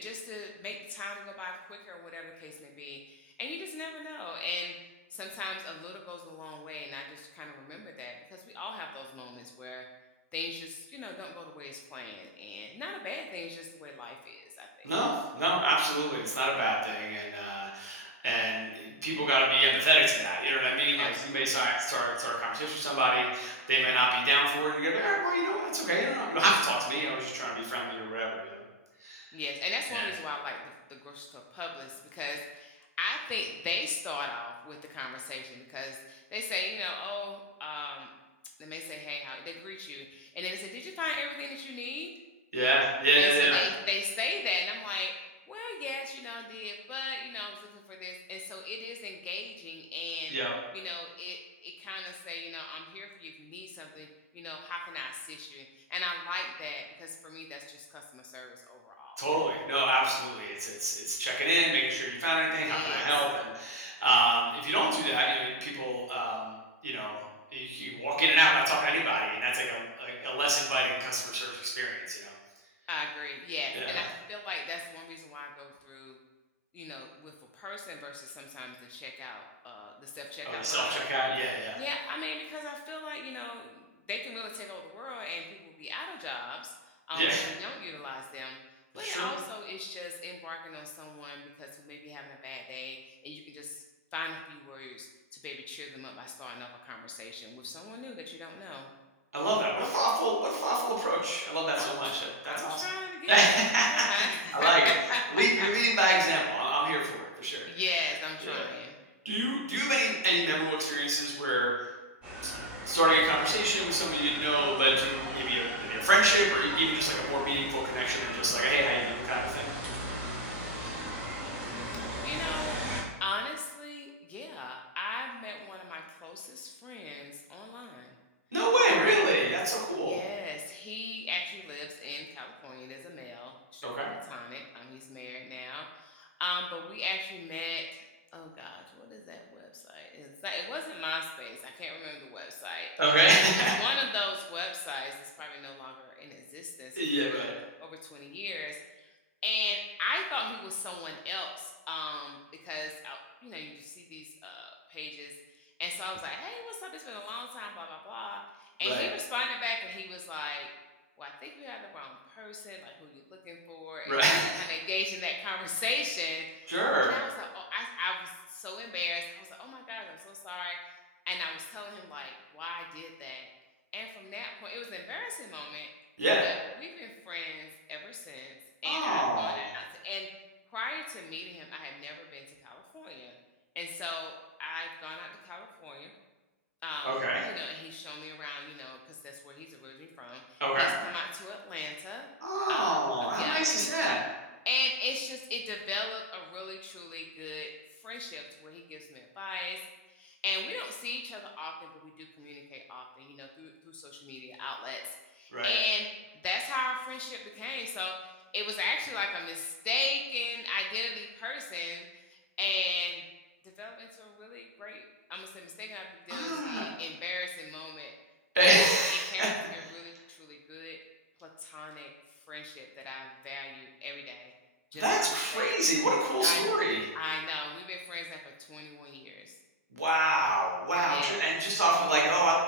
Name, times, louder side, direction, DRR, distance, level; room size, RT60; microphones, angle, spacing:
voice 1, 0.0-4.7 5.1-9.9 10.3-14.9 21.0-21.7 29.3-30.6 30.9-38.1 38.6-42.1 43.2-45.1 45.5-50.4 50.7-54.1 54.3-59.2 62.6-63.1 72.9-76.2 76.7-81.0 81.7-86.7 87.1-88.6 88.9-93.8 94.1-98.9 101.8-102.2 102.4-105.7 107.7-109.0 121.9-122.8 123.2-128.1 128.9-129.2 130.0-133.9 134.2-138.0 138.3-142.9 143.4-146.9 147.3-147.5 147.8-149.1 149.4-160.7 161.2-164.2 164.6-170.8 171.3-173.5 173.9-175.9 176.4-178.5 178.8-180.3 180.7-183.3 183.8-184.3 184.6-186.1 186.8-192.3 192.7-193.9 194.7-197.7 198.0-199.8 200.1-205.0 205.3-206.1 206.4-213.2 213.8-215.0 215.3-218.1 218.6-221.0 221.4-222.1 222.5-224.5 224.9-225.8 226.4-226.7 227.1-229.5 231.0-231.5, left 3 dB, 15° left, 2 dB, 0.4 m, -38 dB
voice 2, 14.8-28.6 29.0-29.3 29.9-30.1 42.5-43.6 50.3-50.5 59.2-66.6 66.8-67.2 67.5-72.3 73.7-74.0 80.4-81.8 87.1-87.4 88.9-89.3 99.3-102.8 103.3-104.0 104.5-104.9 105.3-107.7 108.4-108.6 109.2-111.7 112.4-112.5 112.8-119.7 128.5-130.2 133.8-134.1 143.0-143.8 147.0-147.5 158.8-159.1 164.1-164.7 166.7-167.2 176.2-176.4 178.8-179.6 187.0-187.4 190.6-190.9 192.4-194.2 205.5-205.8 216.3-216.8 218.5-219.5 224.9-227.0 229.9-232.5, right 1 dB, 90° right, -3 dB, 0.8 m, -27 dB
sound 1, 112.2-123.0, equal, 15° right, 0.7 m, -38 dB
3.4 x 2.1 x 2.4 m, 1.2 s
figure-of-eight pair, 110°, 8 cm